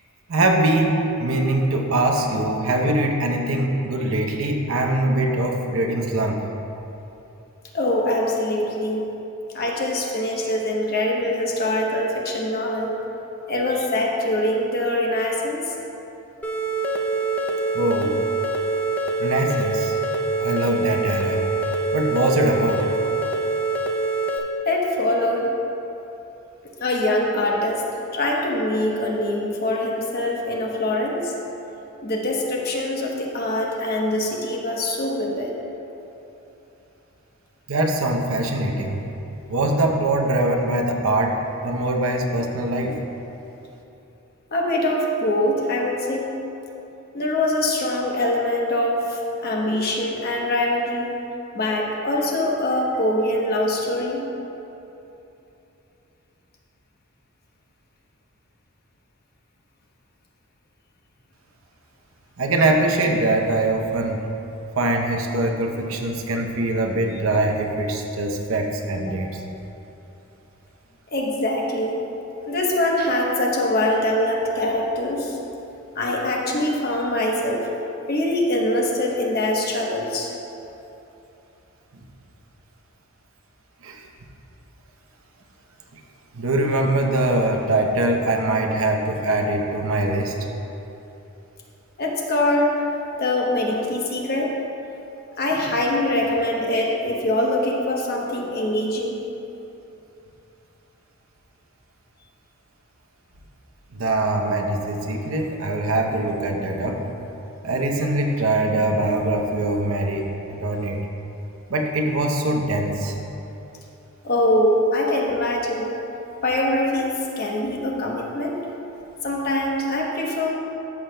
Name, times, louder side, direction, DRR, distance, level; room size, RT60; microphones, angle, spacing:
voice 1, 0.3-6.4 17.7-18.2 19.2-19.9 20.4-21.4 21.9-22.9 37.7-39.0 39.5-41.3 41.6-43.0 62.4-64.2 64.8-69.4 83.8-84.0 86.3-90.3 103.9-107.0 107.6-110.3 110.6-111.0 111.7-113.1, right 2 dB, 65° right, 2 dB, 0.8 m, -22 dB
voice 2, 7.7-9.1 9.5-12.9 13.5-15.7 24.7-25.5 26.8-27.8 28.1-31.3 32.0-35.5 44.5-46.3 47.1-51.1 51.5-54.2 69.1-69.2 71.1-72.0 72.5-75.4 75.9-77.7 78.1-80.3 92.0-92.8 93.2-94.5 95.4-99.2 114.2-115.9 116.4-118.6 119.2-120.5, left 1 dB, 45° left, -1 dB, 1.0 m, -23 dB
sound 1, 16.4-24.4, right 3 dB, 5° left, 0.5 m, -25 dB
13.0 x 6.7 x 2.2 m, 3.0 s
head